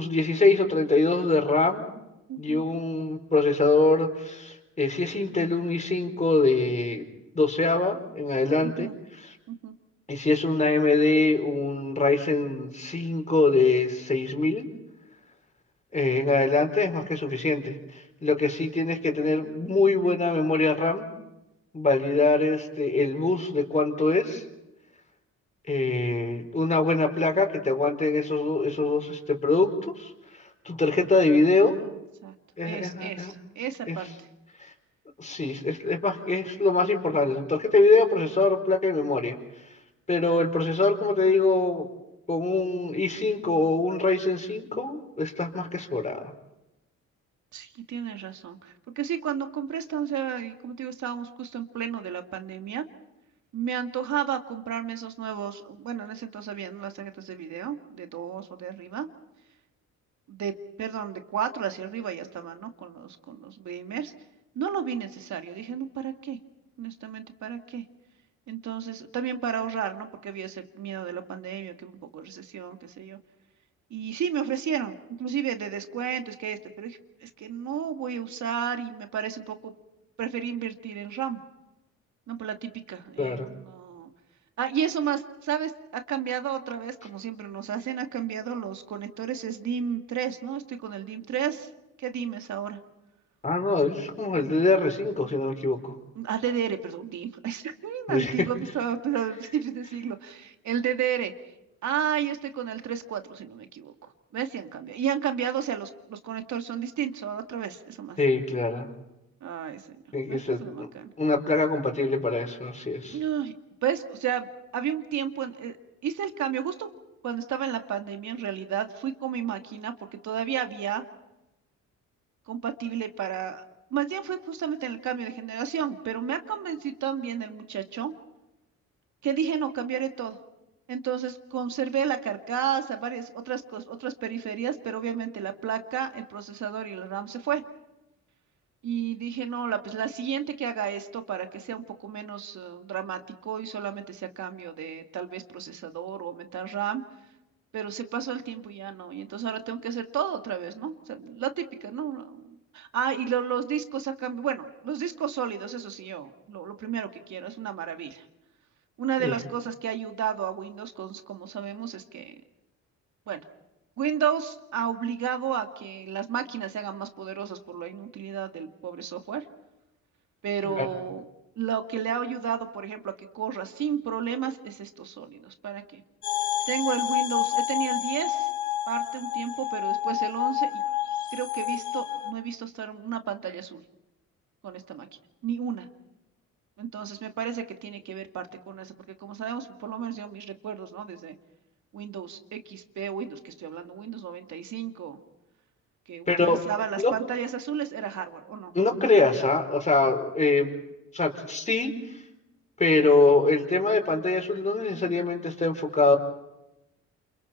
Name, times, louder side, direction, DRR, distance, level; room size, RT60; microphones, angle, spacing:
voice 1, 0.0-1.8 2.4-7.0 7.3-8.9 10.1-14.6 15.9-21.1 21.7-24.4 25.7-30.1 30.6-31.7 32.6-33.3 33.9-34.0 34.6-34.7 35.2-39.4 40.1-41.9 42.3-46.2 83.2-83.5 93.4-95.9 98.1-98.3 108.2-108.9 110.1-110.9 111.2-113.2 159.2-159.3 170.7-170.9 196.3-196.6 197.0-197.1 198.7-200.7 201.1-201.9 202.8-206.2, left 3 dB, 25° left, 5 dB, 4.9 m, -24 dB
voice 2, 2.3-2.6 8.6-9.0 9.5-9.7 31.6-31.9 32.2-32.3 32.6-34.3 47.5-52.8 53.5-59.1 60.3-64.1 64.6-66.4 66.8-67.8 68.5-73.2 73.9-79.7 80.2-81.4 82.3-84.1 84.6-91.7 92.0-92.8 96.2-101.3 101.8-103.9 104.3-108.2 109.4-109.8 110.3-111.1 113.1-113.5 113.8-115.7 116.0-116.9 117.2-119.9 120.2-121.0 122.5-123.6 123.9-128.1 129.2-130.4 130.9-137.6 138.8-147.0 147.7-158.2 159.0-162.3 163.3-163.4 164.0-169.5 170.4-171.3 171.6-176.0 176.7-178.5 178.9-180.8 181.3-183.8 184.6-185.1 185.4-185.9 186.8-191.3 191.9-195.2 196.1-198.7, right 9 dB, 70° right, 6 dB, 2.3 m, -32 dB
sound 1, 176.2-182.3, left 13 dB, 70° left, 1.7 m, -29 dB
29.0 x 28.5 x 4.5 m, 0.93 s
cardioid pair, 90°, 30 cm